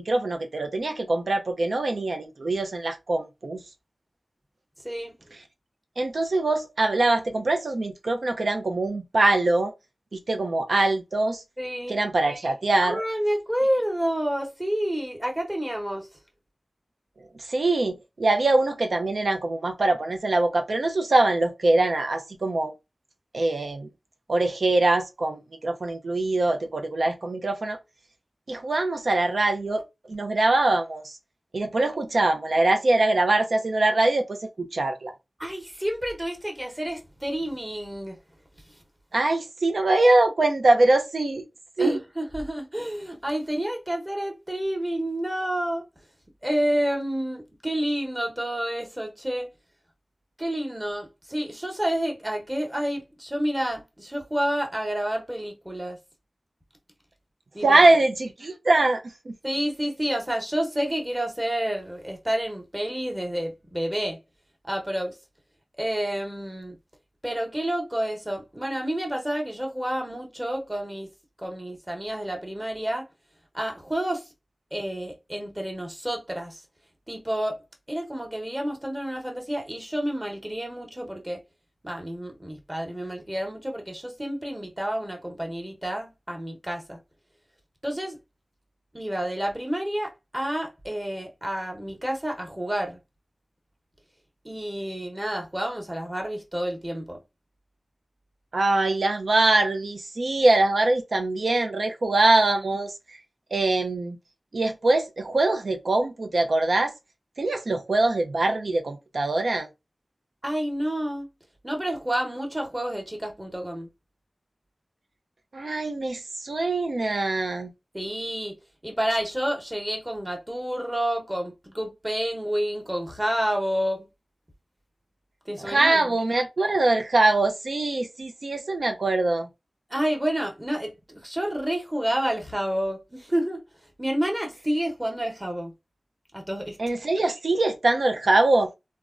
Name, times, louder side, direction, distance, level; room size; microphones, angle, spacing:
voice 1, 0.0-3.6 6.0-9.7 10.1-11.4 11.9-13.0 17.4-22.7 23.3-23.9 24.3-27.8 28.5-29.8 30.1-31.2 31.5-35.1 39.1-41.4 41.8-42.0 57.6-59.3 98.5-103.2 103.5-104.2 104.5-106.9 107.4-109.7 115.5-117.7 125.6-129.5 136.8-138.7, right 2 dB, 80° right, 0.5 m, -23 dB
voice 2, 4.8-5.2 11.6-12.0 12.8-16.1 35.4-38.2 41.8-45.8 46.4-49.5 50.4-56.0 57.5-57.9 59.4-64.2 64.6-65.2 65.8-66.8 67.2-71.1 71.4-73.1 73.5-74.3 74.7-76.6 77.1-77.6 77.9-81.4 81.8-87.0 87.8-88.2 88.9-93.0 94.4-97.2 110.4-111.3 111.6-113.9 117.9-118.5 118.8-124.1 125.5-126.1 129.9-133.6 134.0-135.7 136.3-136.8, right 1 dB, 20° right, 0.9 m, -29 dB
3.4 x 2.1 x 2.4 m
wide cardioid pair, 55°, 0 cm